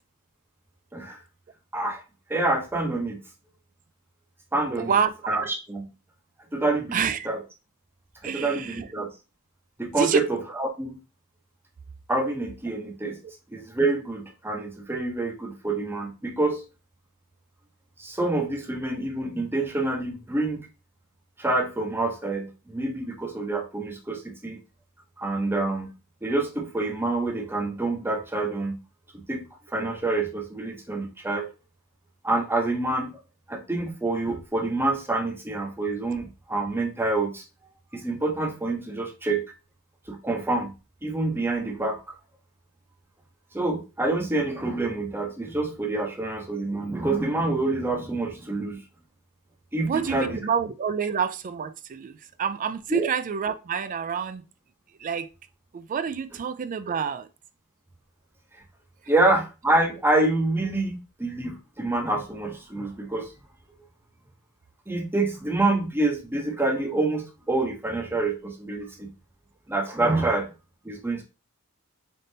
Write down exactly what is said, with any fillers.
Ah, yeah, stand on it. Stand on it. Wow. Ah, I totally believe that. I totally believe that. The Did you? concept of having having a D N A test is very good, and it's very, very good for the man, because some of these women even intentionally bring child from outside, maybe because of their promiscuity, and um, they just look for a man where they can dump that child on to take financial responsibility on the child. And as a man, I think for you, for the man's sanity and for his own um, mental health, it's important for him to just check, to confirm, even behind the back. So I don't see any problem with that. It's just for the assurance of the man, because the man will always have so much to lose if the What do you mean child the is. man would always have so much to lose? I'm I'm still trying to wrap my head around, like, what are you talking about? Yeah, I I really believe the man has so much to lose, because it takes the man bears basically almost all the financial responsibility that that child is going to.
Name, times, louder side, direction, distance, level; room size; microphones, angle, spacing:
voice 1, 2.3-3.2 4.5-5.0 5.3-5.9 6.5-7.4 8.2-9.1 9.8-11.0 12.1-13.2 13.5-16.6 18.0-20.7 21.4-24.6 25.2-25.9 26.2-28.8 29.1-31.5 32.2-33.1 33.5-37.4 37.9-39.4 40.1-40.7 41.0-42.0 43.5-48.8 49.7-50.4 52.9-53.1 58.5-58.6 59.1-63.3 64.9-69.1 69.7-70.5 70.8-71.2, right 2 dB, 10° right, 0.7 m, -27 dB
voice 2, 4.8-5.1 6.9-7.3 8.2-8.9 10.0-10.2 49.8-54.4 55.0-55.3 55.7-57.3, right 7 dB, 35° right, 0.3 m, -28 dB
3.9 x 3.6 x 2.6 m
head